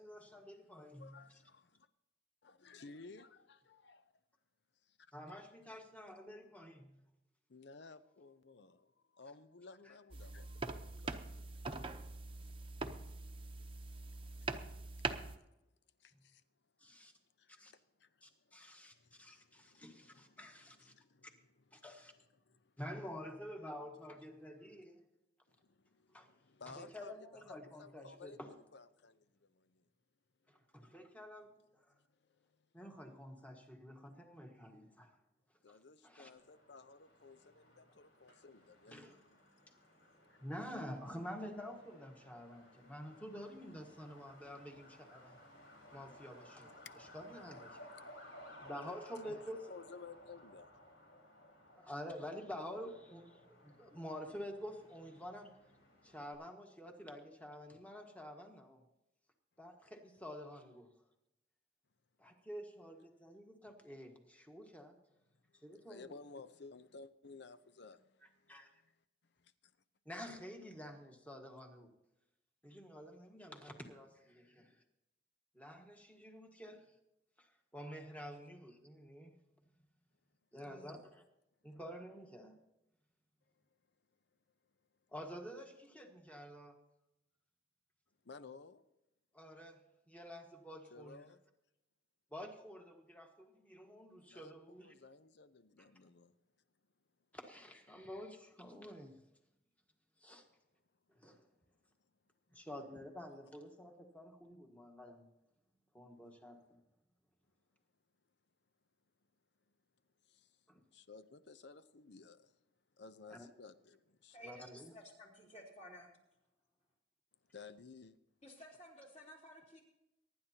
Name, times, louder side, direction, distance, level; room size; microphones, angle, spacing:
voice 1, 0.0-1.2 5.1-6.9 16.8-17.1 17.5-17.7 18.2-20.9 21.2-21.3 21.7-22.1 22.8-25.0 26.1-26.3 26.7-28.5 30.5-31.5 32.7-35.1 35.7-35.8 36.0-36.3 38.9-39.1 40.4-45.4 45.9-46.7 47.1-47.8 48.6-49.6 51.8-55.5 56.0-58.8 59.6-60.9 62.2-65.0 65.6-66.1 68.5-68.8 70.0-71.9 72.6-74.8 75.5-76.9 77.4-79.3 80.5-81.2 81.6-82.5 85.1-86.8 89.3-89.8 90.1-91.2 92.3-95.0 97.3-99.2 100.2-100.4 101.1-101.4 102.5-105.3 105.9-106.8 110.7-110.8 113.3-113.5 114.4-114.9, equal, 10° left, 1.6 m, -49 dB
voice 2, 1.0-1.9 2.4-4.1 4.9-5.0 7.5-11.4 16.0-16.4 17.4-21.9 22.3-22.7 24.6-24.8 25.5-29.8 31.9-32.7 35.6-39.4 46.8-47.0 48.6-49.4 49.7-50.7 65.3-68.9 69.4-69.5 80.5-81.1 88.2-88.8 90.9-91.4 94.3-96.3 110.2-110.6 110.9-112.6 113.0-114.4 117.5-118.2, left 4 dB, 65° left, 0.7 m, -57 dB
sound 1, 10.1-15.4, right 3 dB, 30° right, 0.8 m, -43 dB
Truck, 36.4-56.4, left 1 dB, 90° left, 4.8 m, -59 dB
voice 3, 114.3-116.2 118.4-119.8, equal, 35° left, 3.7 m, -54 dB
24.5 x 11.0 x 2.9 m
head